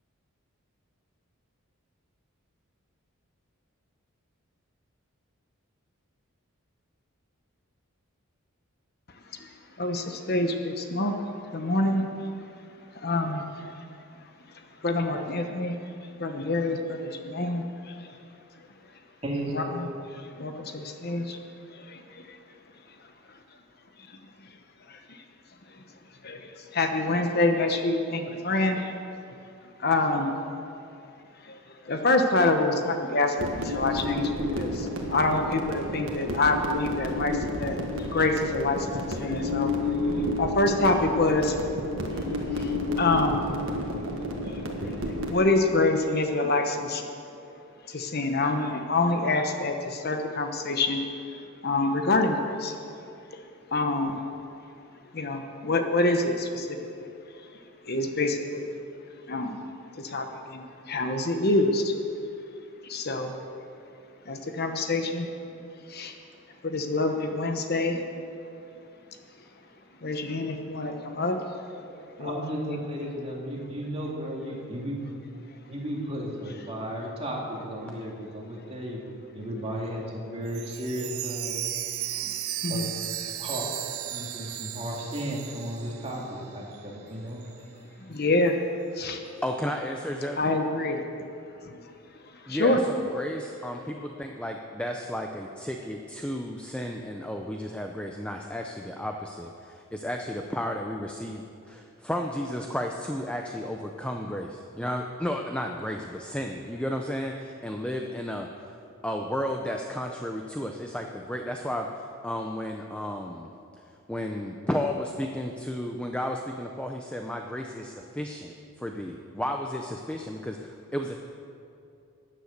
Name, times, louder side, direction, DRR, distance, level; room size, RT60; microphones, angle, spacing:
voice 1, 9.8-11.1 11.5-12.0 12.9-13.7 14.8-15.8 16.2-18.1 19.5-19.9 20.2-21.4 21.7-22.0 26.2-28.9 29.8-30.3 31.4-31.6 31.8-39.7 40.4-41.6 42.5-43.4 44.5-44.6 45.3-47.1 47.9-51.0 51.3-52.8 53.7-54.2 55.1-56.8 57.8-58.7 59.3-59.6 59.9-61.9 62.8-63.3 64.3-65.3 65.9-66.1 66.6-68.0 70.0-71.4 72.2-72.4 72.7-72.8 82.1-82.2 82.6-82.9 88.1-88.6 88.9-89.2 90.4-91.0 92.4-92.8, left 2 dB, 45° left, 5 dB, 0.9 m, -26 dB
voice 2, 19.2-19.7 72.2-75.0 75.7-79.0 79.3-81.6 82.7-83.0 83.4-83.7 84.1-87.4, equal, 25° right, -3 dB, 2.4 m, -34 dB
sound 1, 33.4-45.3, left 1 dB, 60° right, 1.6 m, -31 dB
Chime, 80.5-86.4 86.7-86.8 87.4-87.5, right 12 dB, 85° right, 0.7 m, -35 dB
voice 3, 89.0-90.4 92.5-108.7 109.0-113.5 114.1-121.3, left 1 dB, 5° left, 2 dB, 0.5 m, -33 dB
15.0 x 9.9 x 6.6 m, 2.6 s
head